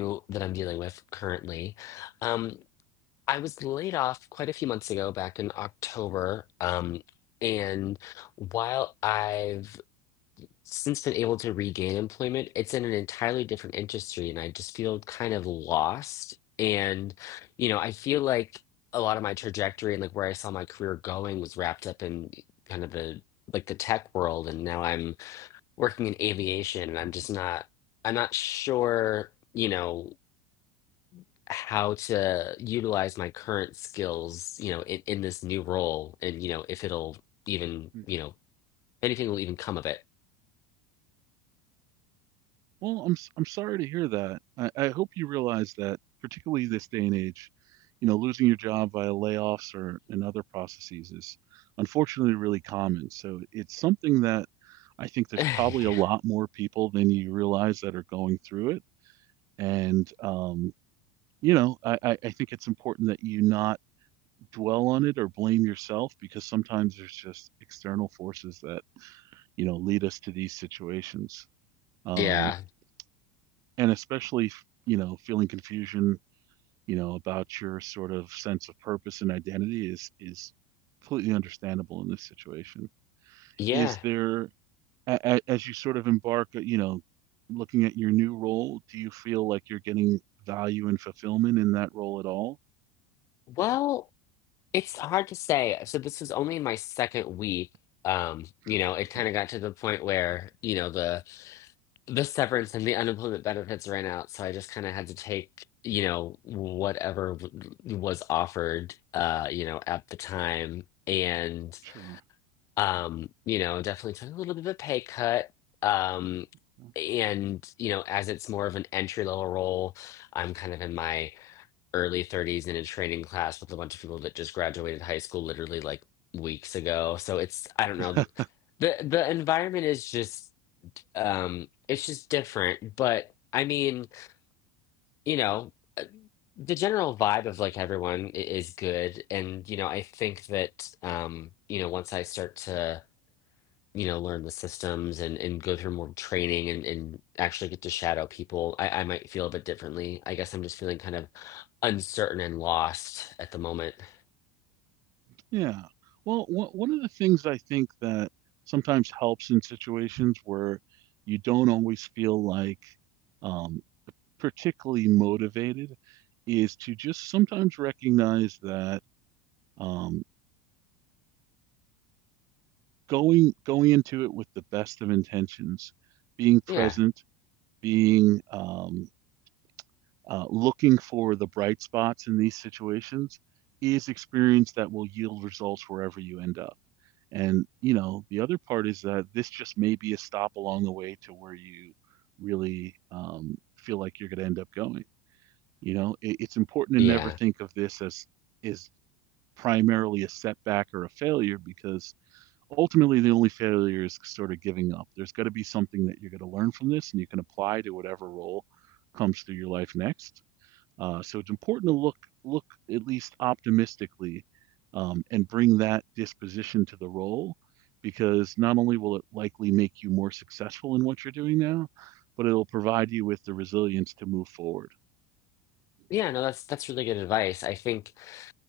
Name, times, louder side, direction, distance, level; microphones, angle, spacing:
voice 1, 0.0-2.6 3.3-7.0 7.4-9.8 10.4-18.6 18.9-22.4 22.7-23.2 23.5-27.7 28.0-29.3 29.5-30.1 31.1-37.2 37.5-38.3 39.0-40.0 55.4-56.0 72.2-72.6 83.6-84.0 93.5-94.1 94.7-97.7 98.0-101.7 102.1-105.5 105.8-112.2 112.8-115.5 115.8-116.5 117.0-121.7 121.9-126.0 126.3-128.2 128.8-130.4 131.1-134.3 135.3-135.7 136.0-136.3 136.6-143.0 143.9-154.2 176.7-176.9 197.0-197.3 226.1-228.5, left 15 dB, 45° left, 4.3 m, -31 dB
voice 2, 42.8-46.0 46.3-47.5 48.0-58.8 59.6-60.7 61.4-63.8 64.5-71.4 72.0-72.5 73.8-76.2 76.9-80.5 81.0-82.9 83.3-84.5 85.1-87.0 87.5-90.2 90.5-92.6 111.8-112.2 116.8-116.9 128.0-128.2 155.5-155.9 156.3-158.3 158.7-160.8 161.3-162.9 163.4-163.8 164.4-166.2 166.5-169.0 169.8-170.2 173.1-174.4 174.7-175.9 176.4-177.1 177.8-179.1 180.3-183.3 183.8-186.7 187.3-191.9 192.4-195.0 195.8-198.2 198.6-198.9 199.6-202.4 202.7-208.6 209.1-210.3 211.0-212.1 212.4-212.6 212.9-214.4 214.9-217.5 218.0-224.9, right 18 dB, 50° right, 2.4 m, -28 dB
supercardioid pair, 120°, 7 cm